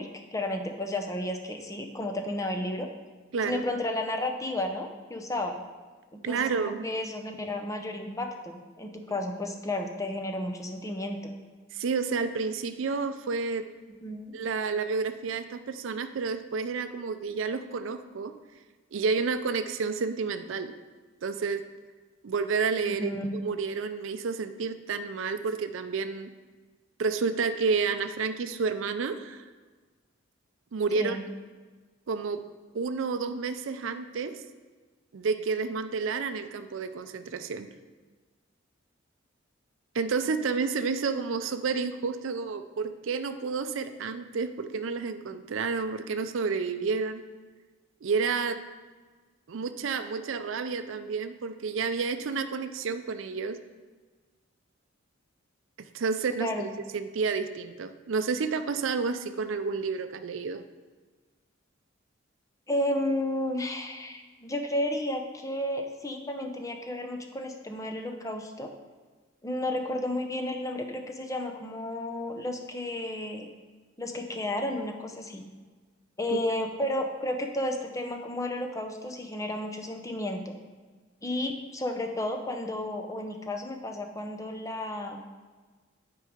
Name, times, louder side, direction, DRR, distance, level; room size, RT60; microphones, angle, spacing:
voice 1, 0.0-2.9 3.4-5.6 6.1-11.2 14.0-14.3 22.8-23.2 30.9-31.2 56.4-56.7 62.7-68.7 69.4-73.5 74.0-75.4 76.2-80.5 81.2-85.2, left 1 dB, 15° left, 3 dB, 0.7 m, -32 dB
voice 2, 3.3-3.6 6.2-6.8 11.7-13.6 14.3-18.3 18.9-20.7 21.2-21.6 22.2-23.1 23.4-26.3 27.0-29.4 30.7-31.2 32.1-32.4 32.7-34.4 35.1-37.7 39.9-47.2 48.0-48.6 49.5-53.6 55.9-60.6 76.3-76.4, right 5 dB, 70° right, 9 dB, 0.5 m, -30 dB
8.3 x 4.7 x 5.0 m, 1.4 s
head